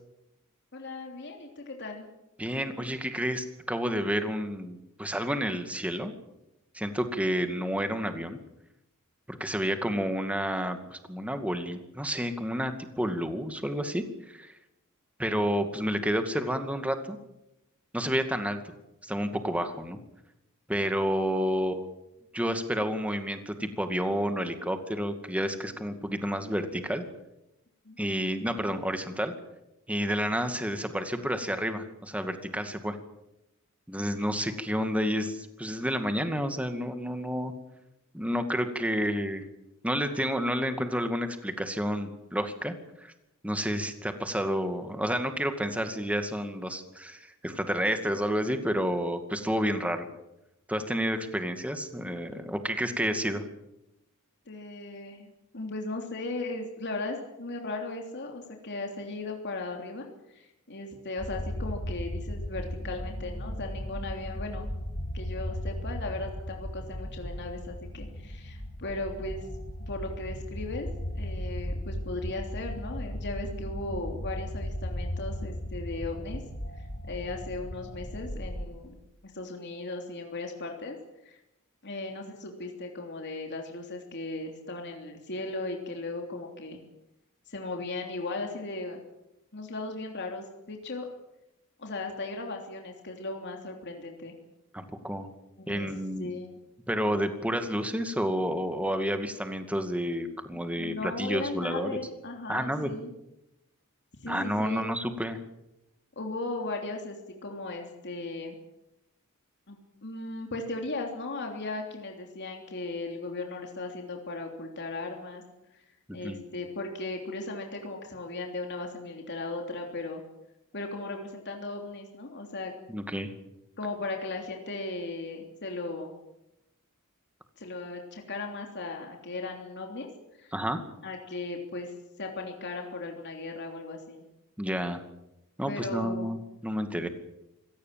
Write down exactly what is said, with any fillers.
Hola, bien, ¿y tú qué tal? Bien, oye, ¿qué crees? Acabo de ver un, pues algo en el cielo. Siento que no era un avión, porque se veía como una, pues como una bolita, no sé, como una tipo luz o algo así. Pero pues me le quedé observando un rato. No se veía tan alto, estaba un poco bajo, ¿no? Pero yo esperaba un movimiento tipo avión o helicóptero, que ya ves que es como un poquito más vertical. Y, no, perdón, horizontal. Y de la nada se desapareció, pero hacia arriba, o sea, vertical se fue. Entonces no sé qué onda y es, pues es de la mañana, o sea, no, no, no, no creo que, no le tengo, no le encuentro alguna explicación lógica. No sé si te ha pasado, o sea, no quiero pensar si ya son los extraterrestres o algo así, pero pues estuvo bien raro. ¿Tú has tenido experiencias? Eh, ¿o qué crees que haya sido? Este, pues no sé, es- la verdad es muy raro eso, o sea, que se haya ido para arriba. Este, o sea, así como que dices verticalmente, ¿no? O sea, ningún avión, bueno, que yo sepa, la verdad es que tampoco sé mucho de naves, así que, pero pues por lo que describes, eh, pues podría ser, ¿no? Eh, Ya ves que hubo varios avistamientos, este, de ovnis eh, hace unos meses en Estados Unidos y en varias partes. Eh, no sé si supiste como de las luces que estaban en el cielo y que luego como que se movían igual, así de unos lados bien raros. De hecho, o sea, hasta hay grabaciones, que es lo más sorprendente. ¿A poco? Eh, En, sí. ¿pero de puras luces o, o- o había avistamientos de como de No, platillos eran naves, voladores? Ah, ajá, naves. sí. Sí, Ah, sí, no, no, no sí. supe. Hubo varios así como este, mm, pues teorías, ¿no? Había quienes decían que el gobierno lo estaba haciendo para ocultar armas. Ujú. Este, porque curiosamente como que se movían de una base militar a otra, pero, pero como representando ovnis, ¿no? O sea, Ok. como para que la gente se lo, se lo achacara más a, a que eran ovnis, Ajá. a que pues se apanicaran por alguna guerra o algo así. Ya. No, pues no, Pero, no, no me enteré.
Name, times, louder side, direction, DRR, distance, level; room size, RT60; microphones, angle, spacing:
voice 1, 0.7-2.1 27.8-28.0 34.0-34.5 54.5-64.7 65.1-69.5 69.8-70.9 71.1-76.4 76.8-79.0 79.2-81.0 81.2-81.4 81.8-86.8 87.5-89.0 89.5-91.1 91.8-94.3 95.6-95.9 96.2-96.5 100.5-103.1 104.2-104.8 106.2-108.6 109.7-115.4 116.1-120.2 120.7-122.7 123.8-126.1 127.6-130.1 130.4-130.5 131.0-131.9 132.2-134.2 135.7-136.3, left 2 dB, 55° left, 2 dB, 3.2 m, -37 dB
voice 2, 2.4-6.1 6.7-8.4 9.3-14.5 15.2-17.2 17.9-18.6 19.0-20.0 20.7-21.8 22.3-27.0 28.0-29.3 29.9-33.0 33.9-37.5 38.1-39.5 39.8-42.8 43.0-43.1 43.4-50.1 50.7-53.4 94.7-95.3 95.7-96.3 96.9-102.0 102.5-102.9 104.3-105.4 116.2-116.4 122.9-123.3 130.5-130.8 134.6-135.0 135.6-136.4 136.6-137.1, equal, 5° right, 7 dB, 2.2 m, -30 dB
sound 1, 61.2-78.6, equal, 35° left, 4.1 m, -36 dB
25.0 x 18.0 x 7.6 m, 0.89 s
head